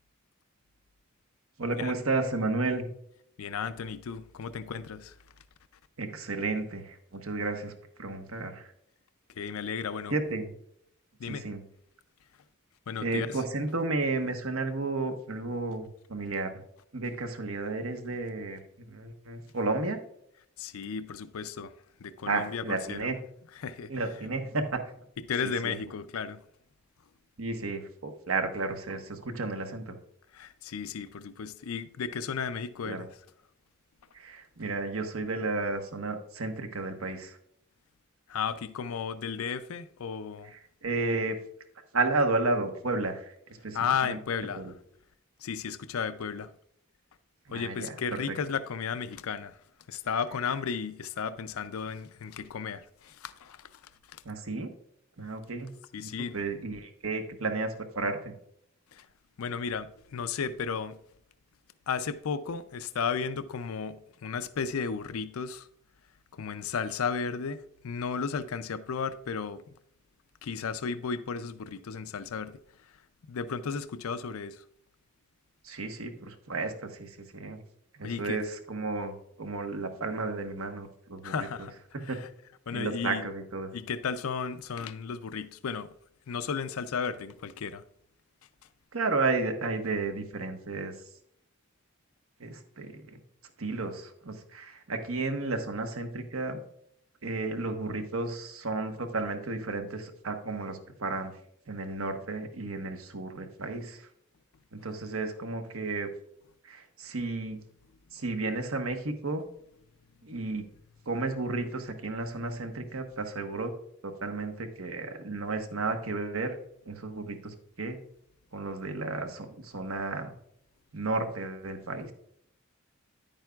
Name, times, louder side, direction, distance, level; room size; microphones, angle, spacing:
voice 1, 1.6-2.9 6.0-7.7 8.0-8.7 10.1-10.5 11.3-11.6 13.0-16.6 16.9-18.6 18.9-20.0 22.3-23.2 23.9-24.8 25.4-25.8 27.4-29.9 32.8-33.1 34.1-37.4 40.5-41.4 41.9-44.2 44.6-44.7 47.5-48.3 54.2-54.7 55.2-58.3 75.6-77.6 77.9-81.5 81.9-82.2 82.7-83.7 88.9-90.9 92.4-93.2 93.6-96.6 97.2-101.3 101.7-104.1 104.7-106.1 106.6-107.6 108.1-109.4 110.2-110.6 111.1-113.7 114.0-116.6 116.9-118.0 118.5-120.3 120.9-122.1, right 3 dB, 75° right, 1.1 m, -32 dB
voice 2, 3.4-5.1 9.4-10.1 11.2-11.4 12.9-13.3 20.6-21.7 22.0-22.6 22.9-23.1 23.6-23.9 25.3-26.4 30.3-33.1 38.3-40.5 43.7-44.6 45.4-46.5 47.5-49.6 49.9-53.7 54.1-54.2 55.9-56.4 58.9-59.1 59.4-61.0 61.9-65.7 66.3-67.6 67.8-69.6 70.4-72.6 73.3-74.6 78.0-78.4 81.2-81.7 82.0-82.3 82.7-83.3 83.7-85.9 86.3-87.8, left 6 dB, 75° left, 0.5 m, -34 dB
10.5 x 8.9 x 2.3 m
head